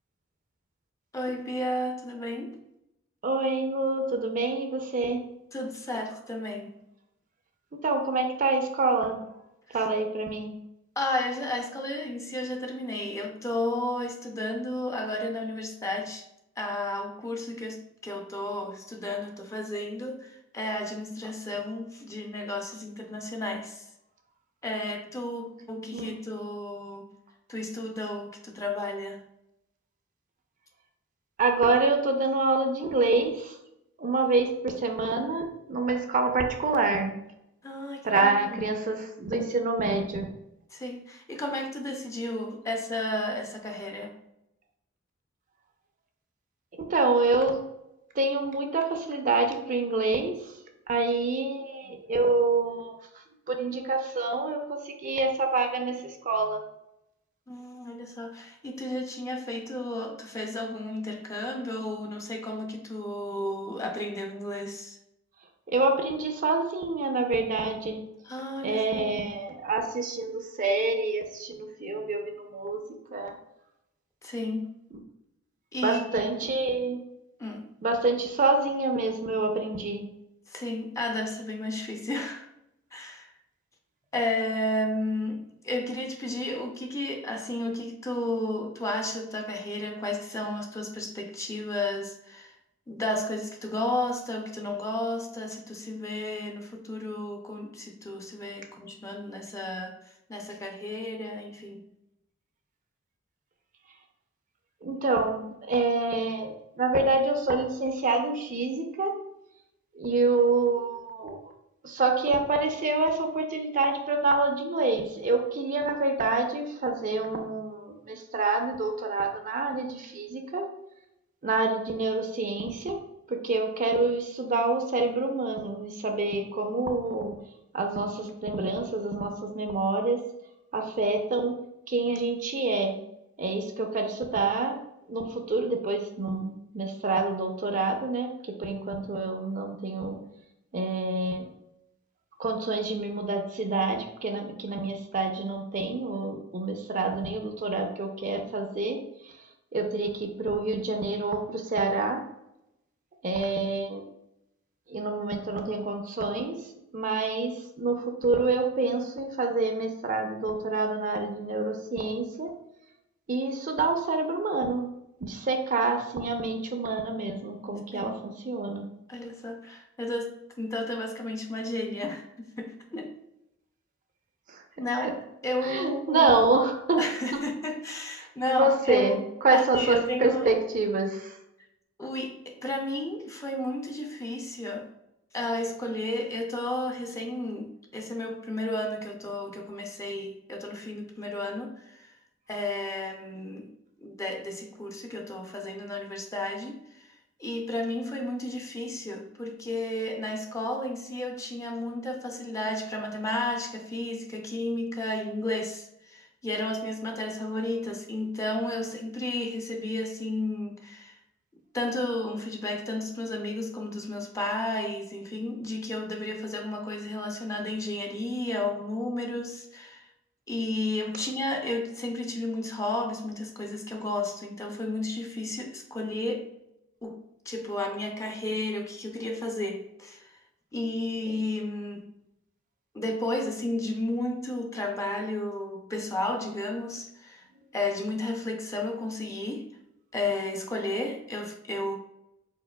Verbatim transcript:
Oi, Bia, tudo bem? Oi, Lu, tudo bem? E você? Tudo certo também. Então, como é que tá a escola? Fala aí pra mim. Ah, eu já- a escola em si eu já terminei. Eu tô estudando agora na universidade. Ah, o curso que eu, que eu tô estudando, tô fazendo, é Administração de Negócios Internacionais. É, tu, o que que Hum. tu, tu estuda, o que tu trabalha? Agora eu tô dando aula de inglês uma vez por semana numa escola particular Ah, que para legal. crianças do ensino médio. Sim. E como é que tu decidiu essa, essa carreira? Então, eu tenho muita facilidade pro inglês, aí eu, por indicação, eu consegui essa vaga nessa escola. Hum, olha só. E tu já tinha feito, tu fez algum intercâmbio ou não sei como que tu aprendeu inglês? Eu aprendi sozinha, na verdade. Ah, olha só. É, assistindo série, assistindo filme, ouvindo música, Sim. E, bastante, hum, bastante sozinha mesmo eu aprendi. sim. Ah, deve ser bem mais difícil. É, hum, eu queria te pedir o que que, assim, o que que tu, tu acha da tua carreira, quais que são as tuas perspectivas das coisas que tu gosta, o que tu não gosta, se tu se vê no futuro, con- se tu se vê continuando nessa, nessa carreira, enfim. Então, é, na verdade eu sou licenciada em física e eu só que apareceu essa oportunidade para dar aula de inglês. Eu queria, na verdade, fazer um mestrado e doutorado na área de física, na área de neurociência, porque eu quero estudar o cérebro humano e saber como as nossas lembranças, as nossas memórias afetam quem a gente é. É isso que eu quero estudar no futuro, depois no mestrado, doutorado, né? Porque por enquanto eu não tenho condições de me mudar de cidade, porque na, aqui na minha cidade não tem o, o mestrado nem o doutorado que eu quero fazer. Eu teria que ir para o Rio de Janeiro ou para o Ceará, e no momento eu não tenho condições, mas no futuro eu penso em fazer mestrado e doutorado na área de neurociência e estudar o cérebro humano, dissecar assim a mente humana mesmo, como que ela Sim, funciona. olha só. Eu tô, então, tu é basicamente uma gênia. Não, eu. Não, e Não, você? eu. Quais são Assim, as eu suas tenho. perspectivas? Ui, pra mim foi muito difícil ah, escolher. Eu tô recém. Esse é meu primeiro ano que eu tô, que eu comecei. Eu tô no fim do primeiro ano é, de- desse curso que eu tô fazendo na universidade. E para mim foi muito difícil, porque na escola em si eu tinha muita facilidade para matemática, física, química e inglês. E eram as minhas matérias favoritas. Então eu sempre recebia assim tanto um feedback tanto dos meus amigos como dos meus pais, enfim, de que eu deveria fazer alguma coisa relacionada à engenharia ou números. E eu tinha, eu sempre tive muitos hobbies, muitas coisas que eu gosto, então foi muito difícil escolher o tipo a minha carreira, o que que eu queria fazer. E depois assim de muito trabalho pessoal, digamos, é, de muita reflexão eu consegui é, escolher. Eu, eu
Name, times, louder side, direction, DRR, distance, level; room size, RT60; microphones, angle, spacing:
voice 1, 1.1-2.6 5.5-6.8 9.7-9.9 11.0-16.3 16.6-23.8 24.6-27.1 27.5-29.2 37.6-38.6 40.7-44.2 57.5-65.0 68.2-69.2 74.2-74.8 75.7-76.5 77.4-77.7 80.5-82.5 82.9-83.3 84.1-92.5 92.9-101.8 167.9-168.3 169.1-173.1 174.8-175.2 175.4-176.3 177.0-179.2 179.5-180.5 182.0-184.9 185.3-192.1 192.5-193.7 194.0-197.1 197.4-211.2 211.7-220.1 220.5-226.5 227.0-230.4 230.7-232.1 232.9-237.5 237.7-239.8 240.1-242.0, left 1 dB, 15° left, 3 dB, 0.5 m, -33 dB
voice 2, 3.2-5.2 7.7-9.2 9.7-10.6 25.9-26.1 31.4-33.5 34.0-37.2 38.0-40.3 46.8-47.6 48.2-50.4 50.9-53.0 53.5-56.0 56.2-56.6 65.7-68.0 68.6-72.8 73.1-73.4 75.8-77.0 77.8-80.1 104.8-109.1 110.0-111.4 111.8-120.6 121.4-123.0 123.3-127.4 127.7-130.2 130.7-131.5 131.9-133.0 133.4-134.8 135.1-140.2 140.7-141.5 142.4-149.0 149.7-152.2 153.2-154.0 154.9-156.5 156.9-157.5 157.8-162.5 163.3-164.9 165.2-168.9 175.0-175.1 175.6-177.0 178.5-179.2 179.4-181.3, right 3 dB, 40° right, 5 dB, 0.5 m, -27 dB
4.6 x 4.2 x 2.2 m, 0.83 s
head